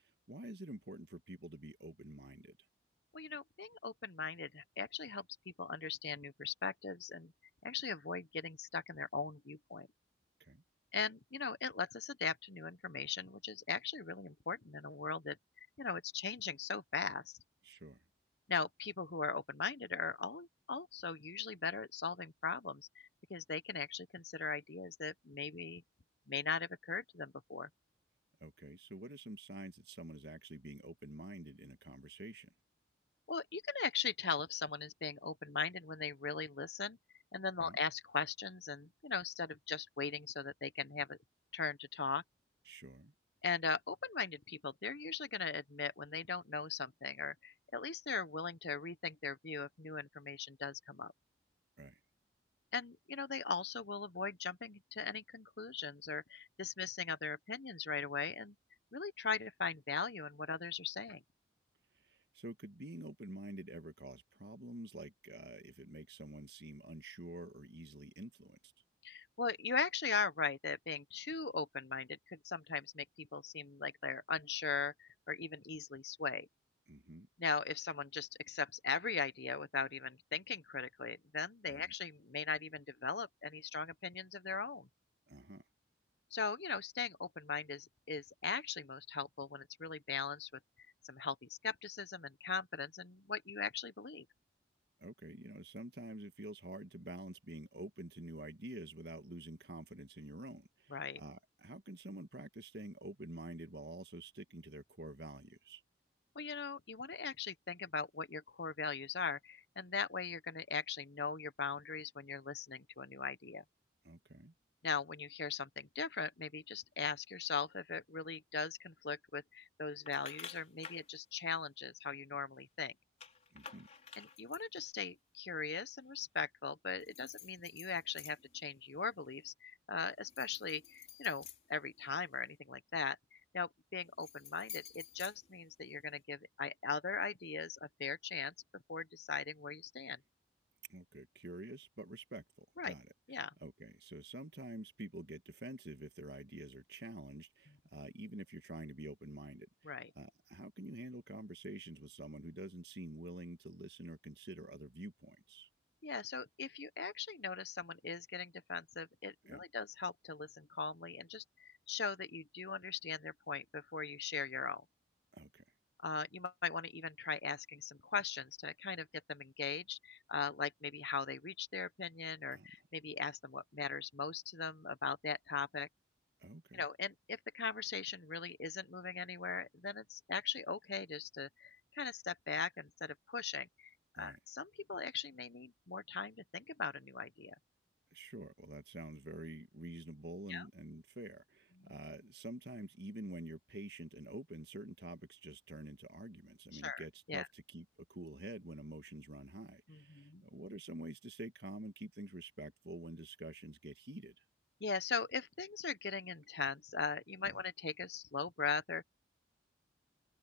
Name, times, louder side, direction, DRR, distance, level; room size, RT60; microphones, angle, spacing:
voice 1, 0.3-2.5 10.4-10.6 17.7-18.0 28.4-32.5 37.6-37.8 42.7-43.1 51.8-52.0 62.1-68.6 76.9-77.3 81.7-81.9 85.3-85.6 95.0-105.8 114.0-114.5 123.5-123.9 140.9-143.1 143.6-155.7 159.5-159.6 165.3-165.6 172.5-172.7 176.4-176.9 184.2-184.4 188.1-204.4 207.4-207.5, right 1 dB, 65° right, 1.8 m, -48 dB
voice 2, 3.1-5.3 5.6-7.3 7.6-9.9 10.9-15.4 15.8-17.4 18.5-25.8 26.3-27.7 33.3-37.0 37.3-41.2 41.5-42.2 43.4-51.1 52.7-58.5 58.9-61.2 69.0-76.5 77.4-84.9 86.3-90.5 91.0-94.3 100.9-101.2 106.3-113.6 114.8-122.9 124.2-131.4 131.7-140.2 142.8-142.9 143.3-143.5 149.8-150.1 156.0-164.8 166.0-175.9 176.7-183.9 184.2-187.5 190.5-190.6 191.8-191.9 196.7-197.0 197.3-197.5 199.9-200.4 204.8-209.0, left 5 dB, 70° left, 1.0 m, -39 dB
sound 1, 120.1-121.1 123.2-124.8 127.0-128.6 129.0-129.5 130.2-132.4 134.0-136.1, left 8 dB, 40° left, 4.2 m, -52 dB
open air
head